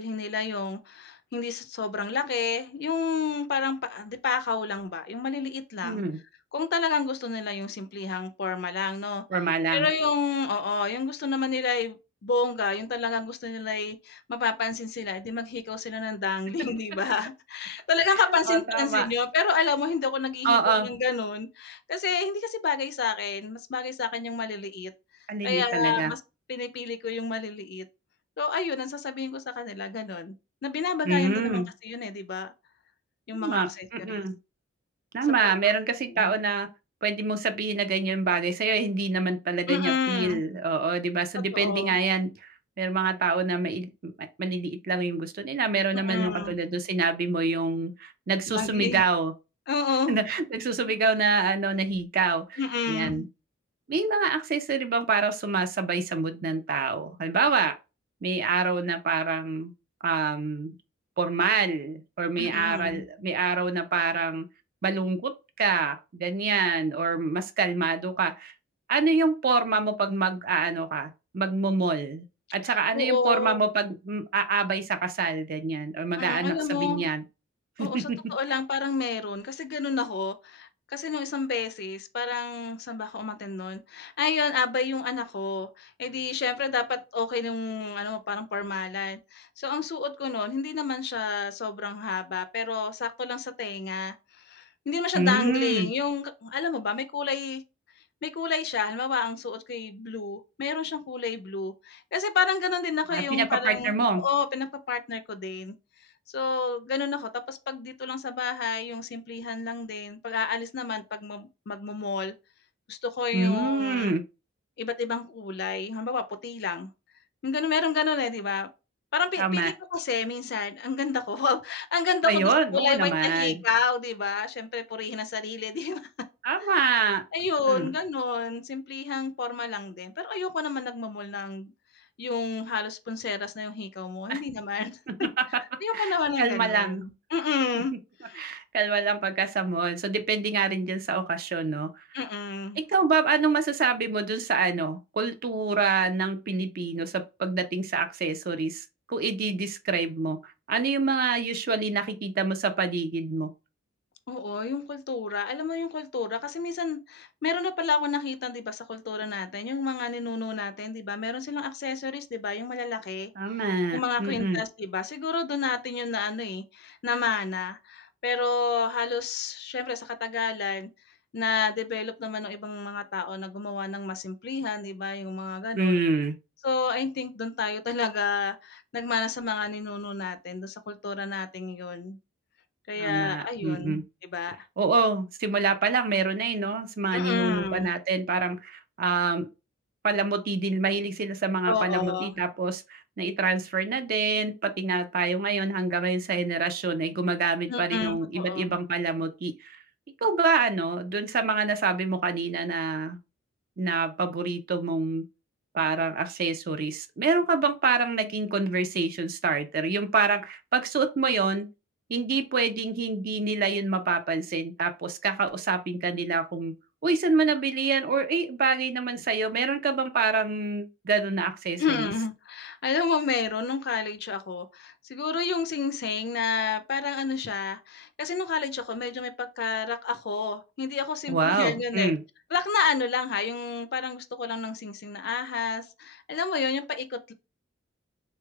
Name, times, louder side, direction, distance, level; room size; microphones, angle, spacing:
voice 1, 0.0-6.0 6.5-9.2 9.7-12.0 12.2-24.9 25.4-26.2 26.5-27.9 28.4-30.3 30.6-32.5 33.3-34.3 35.6-35.7 36.2-36.3 39.7-40.4 41.5-42.0 45.9-46.6 48.5-49.0 49.7-50.2 50.9-51.0 52.6-53.3 62.4-63.1 72.9-73.6 76.2-77.0 77.8-94.1 94.5-97.6 98.2-105.8 106.3-112.3 112.9-114.2 114.8-116.9 117.4-118.7 119.1-126.0 126.6-126.7 127.3-131.7 132.2-135.3 135.8-137.9 138.3-138.4 142.1-142.8 154.3-163.3 163.9-170.9 171.3-175.9 176.6-182.2 182.9-184.0 184.3-184.6 187.1-187.9 191.7-192.4 197.7-198.8 221.8-232.1 232.5-237.3, left 5 dB, 50° left, 0.4 m, -29 dB
voice 2, 5.8-6.2 9.3-9.9 18.5-19.1 20.4-20.9 25.3-26.1 31.1-31.7 33.4-34.4 35.1-36.7 37.0-42.3 42.8-49.3 50.1-52.6 52.9-53.3 53.9-57.7 58.2-59.7 60.0-60.8 61.2-64.5 64.8-65.3 65.6-68.5 68.9-72.3 72.5-77.2 77.8-78.2 95.1-95.9 103.1-104.2 113.3-114.2 119.4-119.7 122.3-123.6 126.4-127.2 127.7-127.9 134.3-134.4 135.1-135.2 135.9-137.0 137.7-137.8 138.4-141.9 142.8-153.5 163.4-164.6 175.7-176.4 183.0-184.0 184.8-189.5 190.0-199.8 200.2-203.2 203.8-205.3 205.7-211.7 212.1-216.7 217.0-222.1 231.3-232.2, right 4 dB, 45° right, 0.4 m, -26 dB
3.6 x 3.1 x 2.3 m
head